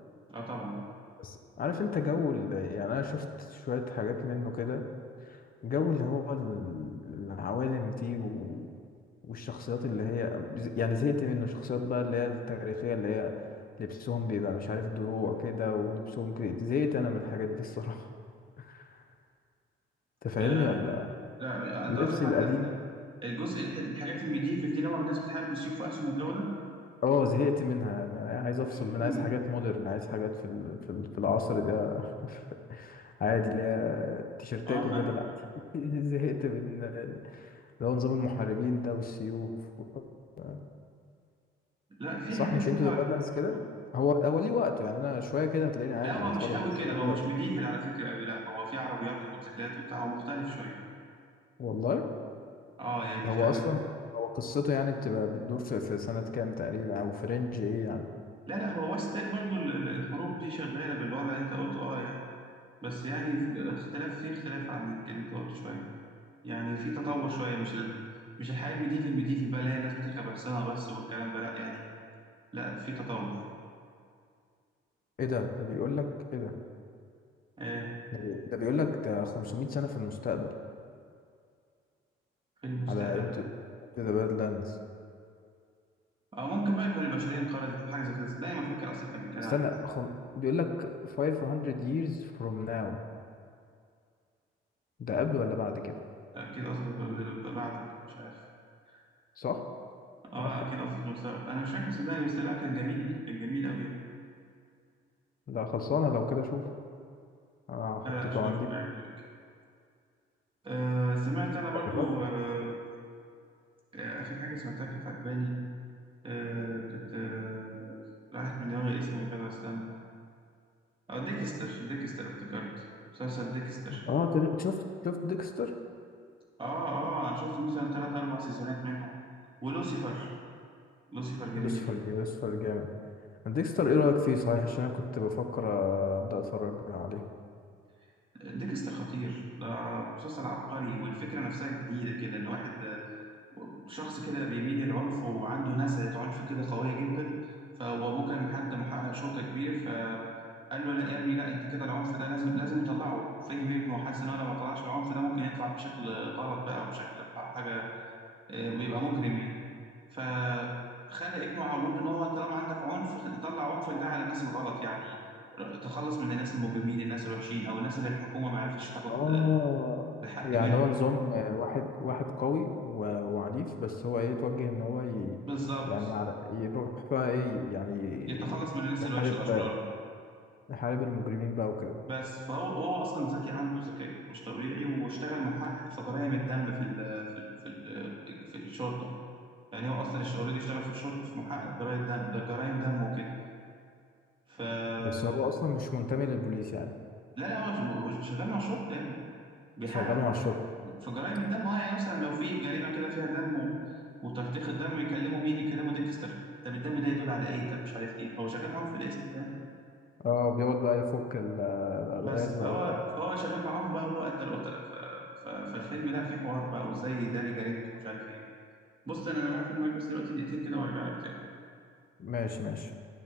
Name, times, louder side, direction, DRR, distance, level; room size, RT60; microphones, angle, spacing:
voice 1, 0.3-0.7 20.4-20.7 21.4-22.5 23.2-26.5 28.7-29.2 34.7-35.1 42.0-43.0 46.0-50.7 52.8-53.6 58.5-62.2 62.8-65.8 66.4-68.0 68.4-71.9 72.5-73.3 77.6-77.9 82.6-83.3 86.3-89.6 96.3-98.4 98.9-99.0 100.3-103.9 108.0-109.0 110.6-113.0 113.9-115.5 116.2-118.0 118.3-119.9 121.1-122.9 123.1-124.1 126.6-129.1 129.6-130.3 131.1-131.8 138.3-143.0 143.5-147.3 147.8-150.2 150.7-157.9 158.5-159.5 160.1-160.7 161.1-165.2 165.5-169.5 170.2-170.8 175.4-176.1 178.3-179.8 182.1-189.1 189.7-193.3 194.5-195.5 197.4-199.1 199.8-200.3 200.8-203.7 204.2-206.3 206.6-209.5 212.2-218.4 219.1-221.4, right 1 dB, 25° right, -2 dB, 2.2 m, -34 dB
voice 2, 1.2-4.8 5.3-5.4 5.6-8.7 9.2-13.4 13.8-18.1 18.6-18.9 20.2-21.0 21.9-22.7 27.0-32.4 32.7-35.3 35.7-40.0 40.4-40.6 42.3-43.6 43.9-47.2 51.6-52.1 53.2-53.9 54.1-58.1 75.2-76.5 78.2-80.5 82.9-83.5 84.0-84.7 89.5-90.1 90.4-93.0 95.0-95.9 99.4-99.6 100.4-100.6 105.5-106.7 107.7-108.1 108.3-108.7 111.7-112.1 123.9-125.8 131.6-132.9 133.4-137.2 169.1-170.0 170.4-175.4 175.8-178.6 179.0-179.7 180.7-181.9 195.0-196.9 199.9-200.5 210.2-213.0 222.2-222.9, left 5 dB, 45° left, 6 dB, 0.9 m, -31 dB
11.0 x 9.0 x 3.7 m, 2.2 s
cardioid pair, 90°, 20 cm